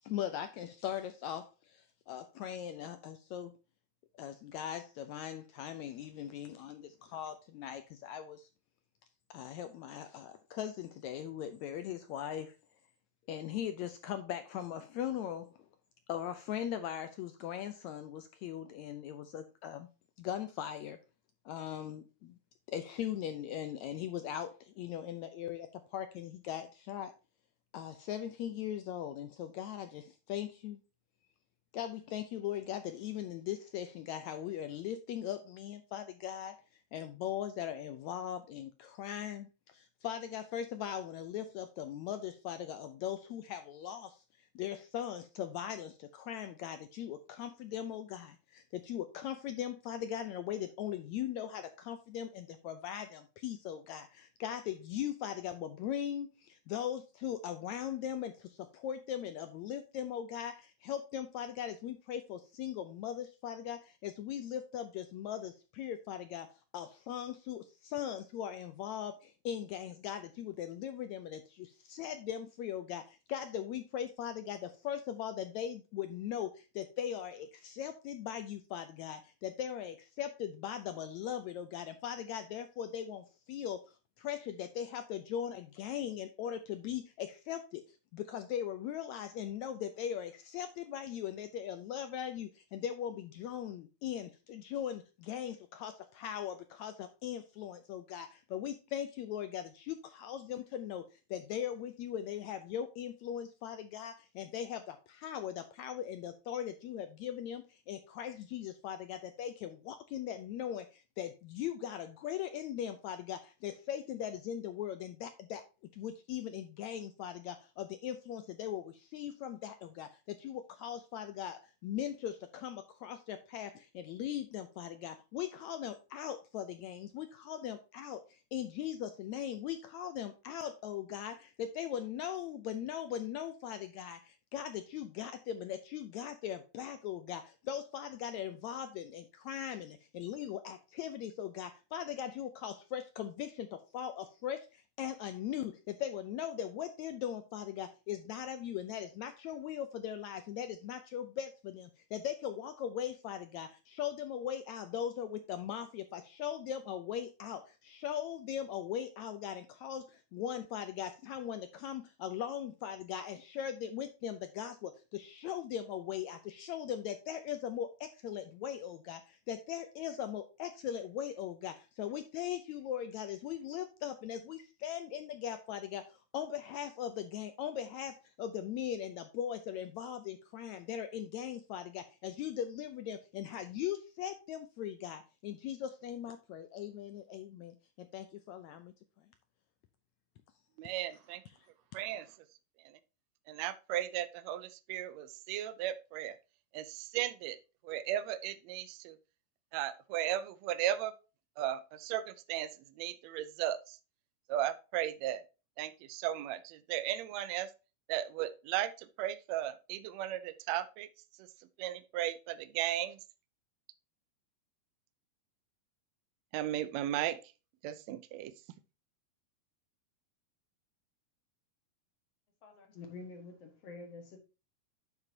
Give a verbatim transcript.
But I can start us off uh, praying. Uh, uh, so, uh, God's divine timing, even being on this call tonight, because I was uh, helped my uh, cousin today who had buried his wife, and he had just come back from a funeral of a friend of ours whose grandson was killed in it was a, a gunfire, um, a shooting, and, and and he was out, you know, in the area at the park, and he got shot. Uh, seventeen years old, and so God, I just thank you. God, we thank you, Lord God, that even in this session, God, how we are lifting up men, Father God, and boys that are involved in crime. Father God, first of all, I want to lift up the mothers, Father God, of those who have lost their sons to violence, to crime, God, that you will comfort them, oh God, that you will comfort them, Father God, in a way that only you know how to comfort them and to provide them peace, oh God. God, that you, Father God, will bring those to around them and to support them and uplift them, oh God. Help them, Father God, as we pray for single mothers, Father God, as we lift up just mothers, period, Father God, of sons who, sons who are involved in gangs, God, that you would deliver them and that you set them free, oh God. God, that we pray, Father God, that first of all, that they would know that they are accepted by you, Father God, that they are accepted by the beloved, oh God. And Father God, therefore, they won't feel pressure that they have to join a gang in order to be accepted, because they will realize and know that they are accepted by you and that they are loved by you, and they won't be drawn in to join gangs because of power, because of influence, oh God. But we thank you, Lord God, that you cause them to know that they are with you and they have your influence, Father God, and they have the power, the power and the authority that you have given them in Christ Jesus, Father God, that they can walk in that knowing that you got a greater in them, Father God, than Satan that is in the world, and that that which even in gang, Father God, of the influence that they will receive from that, oh God, that you will cause, Father God, mentors to come across their path and lead them, Father God. We call them out for the gangs. We call them out in Jesus' name. We call them out, oh God, that they will know, but know, but know, Father God, God, that you got them and that you got their back, oh God. Those, Father God, that are involved in, in crime and in legal activities, oh God. Father God, you will cause fresh conviction to fall afresh and anew, that they will know that what they're doing, Father God, is not of you, and that is not your will for their lives, and that is not your best for them, that they can walk away, Father God. Show them a way out. Those are with the mafia, Father. Show them a way out. Show them a way out, God, and cause one, Father God, someone to come along, Father God, and share them, with them the gospel, to show them a way out, to show them that there is a more excellent way, oh God, that there is a more excellent way, oh God. So we thank you, Lord God, as we lift up and as we stand in the gap, Father God, on behalf of the gang, on behalf of the men and the boys that are involved in crime, that are in gangs, Father God, as you deliver them and how you set them free, God. In Jesus' name I pray. Amen and amen. And thank you for allowing me to pray. Man, thank you for praying, Sister Penny. And I pray that the Holy Spirit will seal that prayer and send it wherever it needs to, uh, wherever, whatever uh, circumstances need the results. So I pray that. Thank you so much. Is there anyone else that would like to pray for either one of the topics? Sister Penny prayed for the gangs. I'll mute my mic just in case. Father, I'm in agreement with the prayer that's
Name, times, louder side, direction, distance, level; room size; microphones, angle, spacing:
voice 1, 0.0-3.5 4.2-8.5 9.3-12.6 13.3-15.6 16.1-19.9 20.2-21.0 21.5-22.4 22.7-27.1 27.7-30.8 31.7-36.6 36.9-44.2 44.6-101.0 101.3-115.6 115.9-188.9 191.1-191.2 191.5-191.6, left 10 dB, 80° left, 1.6 m, -39 dB
voice 2, 190.8-191.4 191.9-192.3 193.5-196.3 196.7-197.6 197.9-199.2 199.7-201.1 201.6-202.7 203.0-203.8 204.5-205.4 205.8-207.7 208.1-208.9 209.2-211.1 211.8-213.2 216.5-217.4 217.8-218.5, right 12 dB, 80° right, 1.6 m, -35 dB
voice 3, 222.6-224.4, left 3 dB, 55° left, 2.2 m, -48 dB
9.6 x 7.0 x 2.8 m
omnidirectional pair, 3.9 m